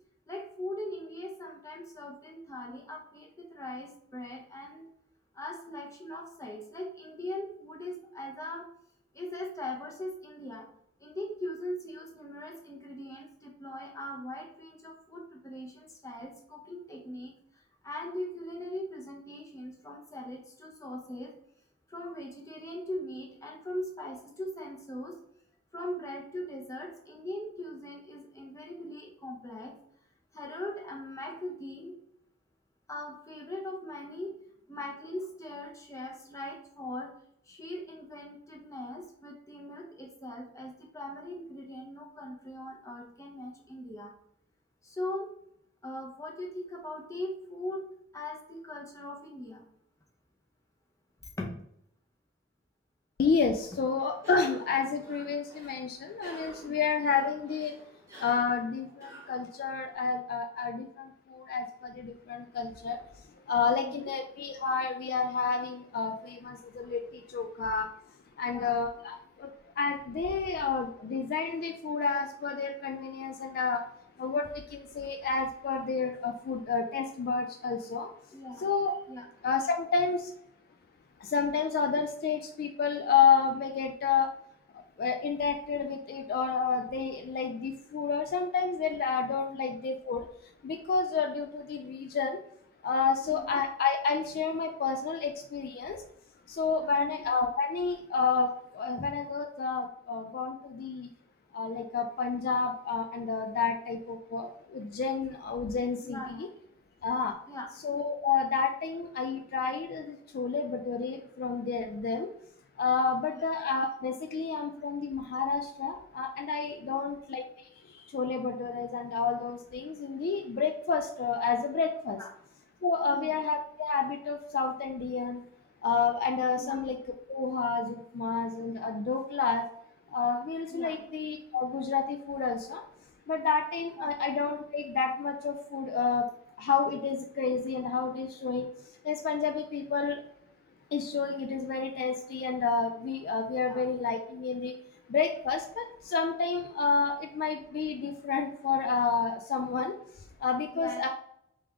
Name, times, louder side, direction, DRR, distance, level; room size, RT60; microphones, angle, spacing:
voice 1, 0.3-4.9 5.3-8.7 9.1-10.7 11.0-17.3 17.8-21.3 21.9-25.2 25.7-29.7 30.3-31.9 32.9-34.3 34.7-37.1 37.5-44.1 44.8-45.3 45.8-47.8 48.1-49.6 51.4-51.5 56.6-56.8 63.7-64.0 68.4-68.7 78.3-78.7 79.1-79.3 93.2-93.6 96.8-97.2 99.0-99.1 106.0-106.4 107.5-107.7 113.0-113.4 116.8-117.0 122.2-122.3 123.0-123.3 126.6-126.8 130.7-131.0 134.0-134.1 143.6-143.8 150.7-151.0, left 1 dB, 15° left, 0 dB, 0.8 m, -40 dB
voice 2, 53.2-57.7 58.2-63.0 63.5-67.9 68.4-73.8 74.2-78.1 78.6-78.9 79.4-80.3 81.2-84.3 85.0-90.3 90.6-92.4 92.8-96.0 96.5-101.1 101.5-106.5 107.0-107.4 107.8-112.3 112.8-117.4 117.9-122.2 122.8-125.4 125.8-127.0 127.3-129.7 130.1-132.9 133.3-136.3 136.6-138.7 139.0-140.2 140.9-144.8 145.1-150.0 150.4-151.1, left 5 dB, 55° left, 6 dB, 0.3 m, -30 dB
Cough, 54.2-59.9, right 2 dB, 15° right, 1.1 m, -50 dB
3.5 x 3.4 x 3.4 m, 0.71 s
head